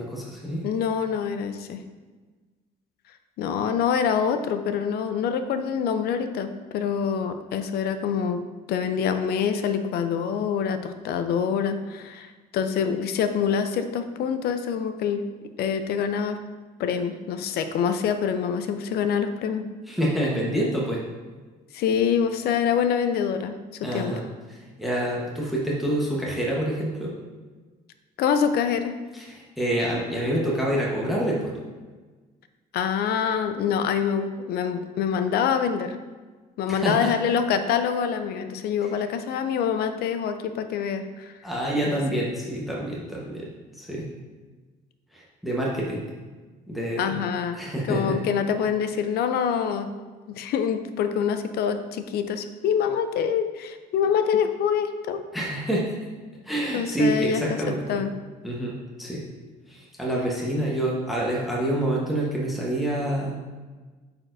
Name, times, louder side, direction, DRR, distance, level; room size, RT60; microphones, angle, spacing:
voice 1, 0.0-0.6 19.9-21.0 23.8-24.2 24.5-27.1 29.1-31.6 36.7-37.1 38.8-38.9 41.4-44.1 45.1-46.0 46.7-47.1 47.5-48.2 55.3-56.0 56.4-58.0 58.4-59.2 59.7-63.4, right 1 dB, ahead, -4 dB, 1.1 m, -27 dB
voice 2, 0.6-1.8 3.4-8.4 8.7-15.2 15.6-16.4 16.8-19.7 21.7-24.1 28.2-28.9 32.7-36.0 36.6-41.3 42.1-42.2 47.0-47.6 47.9-49.9 50.3-55.2 56.7-57.4 57.9-58.1, left 7 dB, 70° left, 9 dB, 0.5 m, -25 dB
8.8 x 4.3 x 2.6 m, 1.3 s
cardioid pair, 110°, 17 cm